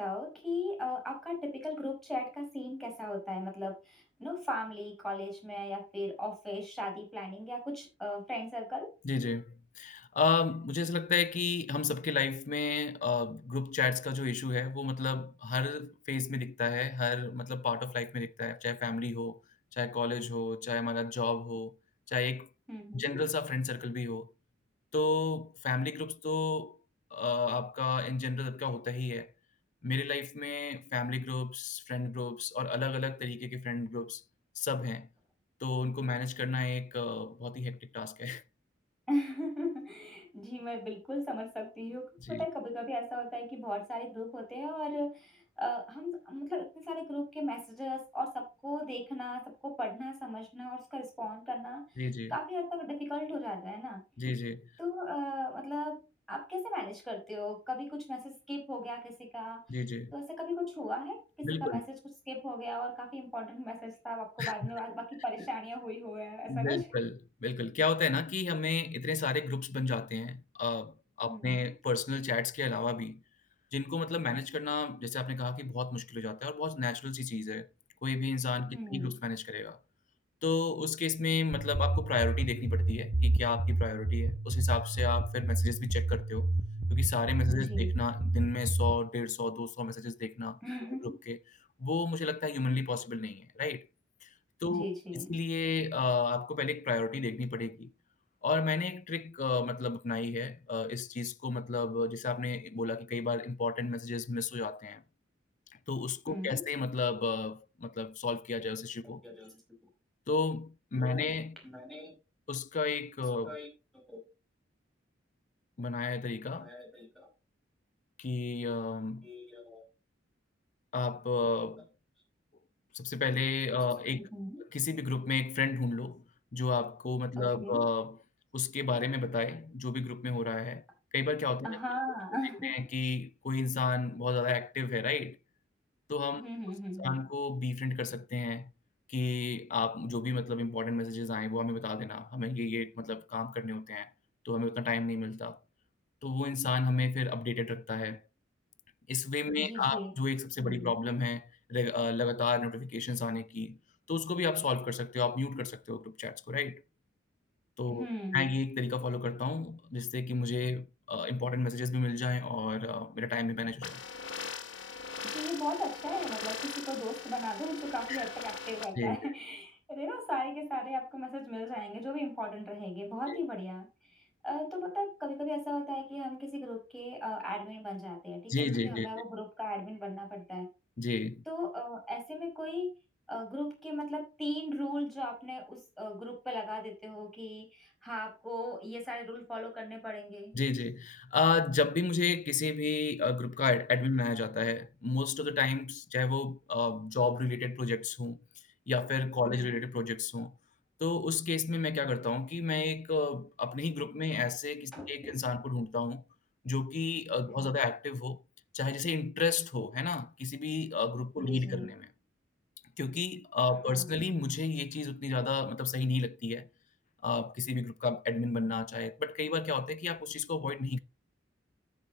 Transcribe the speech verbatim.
बताओ कि अ, आपका टिपिकल ग्रुप चैट का सीन कैसा होता है? मतलब नो फैमिली, कॉलेज में या फिर ऑफिस, शादी प्लानिंग या कुछ अ, फ्रेंड सर्कल? जी, जी। अ, मुझे ऐसा लगता है कि हम सबके लाइफ में अ, ग्रुप चैट्स का जो इश्यू है वो मतलब हर फ़ेज़ में दिखता है, हर मतलब पार्ट ऑफ लाइफ में दिखता है, चाहे फैमिली हो, चाहे कॉलेज हो, चाहे हमारा जॉब हो, चाहे एक हुँ, हुँ। जनरल सा फ्रेंड सर्कल भी हो। तो फैमिली ग्रुप्स तो अ, आपका इन जनरल सबका होता ही है। मेरी लाइफ में फैमिली ग्रुप्स, फ्रेंड ग्रुप्स और अलग-अलग तरीके के फ्रेंड ग्रुप्स सब हैं। तो उनको मैनेज करना एक अ, बहुत ही हेक्टिक टास्क है। जी, मैं बिल्कुल समझ सकती हूँ। पता जी। है कभी-कभी ऐसा होता है कि बहुत सारे ग्रुप होते हैं और अ, हम मतलब इतने सारे ग्रुप के मैसेजेस और सबको देखना, सबको पढ़ना, समझना और उसका रिस्पॉन्ड करना जी, जी। काफ़ी हद तक डिफ़िकल्ट हो जाता है ना? जी, जी। तो अ, मतलब आप कैसे मैनेज करते हो? कभी कुछ मैसेज स्किप हो गया किसी का, जी, जी। तो ऐसा कभी कुछ हुआ है? किसी का बिल्कुल, मैसेज कुछ स्किप हो गया और काफ़ी इम्पोर्टेंट मैसेज था, अब आपको बाद में बा बाकी परेशानियाँ हुई हो या ऐसा कुछ? बिल्कुल, बिल्कुल। क्या होता है ना कि हमें इतने सारे ग्रुप्स बन जाते हैं अ, हुँ, अपने हुँ। पर्सनल चैट्स के अलावा भी, जिनको मतलब मैनेज करना जैसे आपने कहा कि बहुत मुश्किल हो जाता है और बहुत नेचुरल सी चीज़ है। कोई भी इंसान कितने ही ग्रुप्स हुँ। मैनेज करेगा। तो उस केस में मतलब आपको प्रायोरिटी देखनी पड़ती है कि क्या आपकी प्रायोरिटी है। उस हिसाब से आप फिर मैसेजेस भी चेक करते हो, क्योंकि सारे मैसेजेस जी। देखना दिन में सौ, डेढ़ सौ, दो सौ मैसेजेस देखना ग्रुप के, वो मुझे लगता है ह्यूमनली पॉसिबल नहीं है, राइट? तो जी, जी। इसलिए अ, आपको पहले एक प्रायोरिटी देखनी पड़ेगी और मैंने एक ट्रिक अ, मतलब अपनाई है अ, इस चीज़ को मतलब जैसे आपने बोला कि कई बार इम्पोर्टेंट मैसेजेस मिस हो जाते हैं, तो उसको हुँ। कैसे मतलब अ, मतलब सॉल्व किया जाए उस इश्यू को। तो मैंने उसका एक अ, बनाया है तरीका कि अम, आप सबसे पहले अ, एक हुँ। किसी भी ग्रुप में एक फ्रेंड ढूँढ लो, जो आपको मतलब ओके। अ, उसके बारे में बताए, जो भी ग्रुप में हो रहा है। कई बार क्या होता है ना कि ग्रुप्स में देखते हाँ। हैं कि कोई इंसान बहुत ज़्यादा एक्टिव है, राइट? तो हम हुँ, हुँ, उस हुँ, इंसान हुँ। को बी-फ्रेंड कर सकते हैं कि आप जो भी मतलब इम्पोर्टेंट मैसेजेस आएँ, वो हमें बता देना। हमें ये-ये मतलब काम करने होते हैं, तो हमें उतना टाइम नहीं मिलता। तो वो इंसान हमें फिर अपडेटेड रखता है। इस वे में जी, जी। आप जो एक सबसे बड़ी हुँ। प्रॉब्लम है र अ, लगातार नोटिफ़िकेशंस आने की, तो उसको भी आप सॉल्व कर सकते हो, आप म्यूट कर सकते हो ग्रुप चैट्स को, राइट? तो मैं हुँ। ये एक तरीका फ़ॉलो करता हूँ, जिससे कि मुझे अ, इम्पोर्टेंट मैसेजेस भी मिल जाएँ और अ, मेरा टाइम भी मैनेज हो जाए। जी, ये बहुत अच्छा है मतलब किसी को दोस्त बना दो जो काफ़ी हद तक एक्टिव रहता जी, है। यू नो सारे के सारे आपको मैसेज मिल जाएँगे जो भी इम्पोर्टेंट रहेंगे, बहुत ही बढ़िया। अ, तो मतलब कभी-कभी ऐसा होता है कि हम किसी ग्रुप के अ, एडमिन बन जाते हैं, ठीक है? जी, जी, क्योंकि जी, हमें जी। वो ग्रुप का एडमिन बनना पड़ता है। जी। तो अ, ऐसे में कोई अ, ग्रुप के मतलब तीन रूल जो आपने उस अ, ग्रुप पे लगा देते हो कि हाँ, आपको ये सारे रूल फॉलो करने पड़ेंगे? जी, जी। अ, जब भी मुझे किसी भी अ, ग्रुप का एड एडमिन बनाया जाता है, मोस्ट ऑफ द टाइम्स चाहे वो अ, जॉब रिलेटेड प्रोजेक्ट्स हों या फिर कॉलेज हुँ। रिलेटेड प्रोजेक्ट्स हों, तो उस केस में मैं क्या करता हूँ कि मैं एक अ, अपने ही ग्रुप में ऐसे किसी एक इंसान को ढूँढता हूँ, जो कि अ, बहुत ज़्यादा एक्टिव हो, चाहे जिसे इंटरेस्ट हो, है ना? किसी भी अ, ग्रुप को जी, लीड जी। करने में। क्योंकि अ, पर्सनली हाँ। मुझे ये चीज़ उतनी ज़्यादा मतलब सही नहीं लगती है अ, किसी भी ग्रुप का एडमिन बनना चाहे बट कई बार क्या होता है कि आप उस चीज़ को अवॉइड नहीं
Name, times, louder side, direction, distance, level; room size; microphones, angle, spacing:
voice 1, 0.0-9.0 22.7-23.2 38.3-38.4 39.1-51.9 52.3-54.3 54.8-56.0 56.3-59.6 60.1-62.0 62.3-66.9 71.3-71.7 78.6-79.2 87.5-87.9 90.6-91.2 94.7-95.3 106.3-106.7 109.2-109.6 111.0-111.3 111.6-112.2 113.4-113.7 114.1-114.2 116.5-117.3 119.2-119.8 124.3-124.6 127.4-127.8 131.6-132.9 136.4-137.3 149.6-150.1 150.6-151.0 157.9-158.5 165.2-173.9 174.4-180.7 181.5-182.9 183.3-190.6 199.4-199.8 204.9-205.4 207.5-207.8 211.4-211.9 213.9-214.1, left 1 dB, ahead, 5.3 m, -38 dB
voice 2, 9.0-19.4 19.7-21.7 22.1-22.5 22.9-24.3 24.9-26.8 27.1-29.3 29.8-34.2 34.6-35.1 35.6-38.4 42.3-42.4 52.0-52.3 54.2-54.7 59.7-60.1 61.4-61.8 64.4-64.6 66.5-73.2 73.7-77.7 78.0-79.8 80.4-86.5 86.9-90.6 91.0-91.4 91.8-93.9 94.2-94.3 94.6-94.9 95.3-97.9 98.4-105.0 105.9-109.2 110.3-111.6 112.5-113.6 115.8-116.7 118.2-119.3 120.9-121.9 122.9-124.3 124.7-126.2 126.5-128.2 128.5-130.8 131.1-131.8 132.6-135.4 136.1-136.4 137.0-138.7 139.1-144.1 144.4-145.6 146.2-148.2 149.1-153.8 154.1-156.8 157.8-158.1 158.3-164.0 168.1-168.3 169.0-169.2 173.3-173.4 178.5-179.1 181.0-181.4 190.5-198.4 198.9-200.5 201.0-206.2 206.6-208.4 208.7-212.1 213.0-216.7 217.2-221.0, left 4 dB, 40° left, 0.5 m, -32 dB
sound 1, 81.5-88.9, right 2 dB, 35° right, 0.8 m, -30 dB
sound 2, 163.8-168.8, left 6 dB, 75° left, 1.1 m, -41 dB
14.0 x 7.1 x 3.0 m
head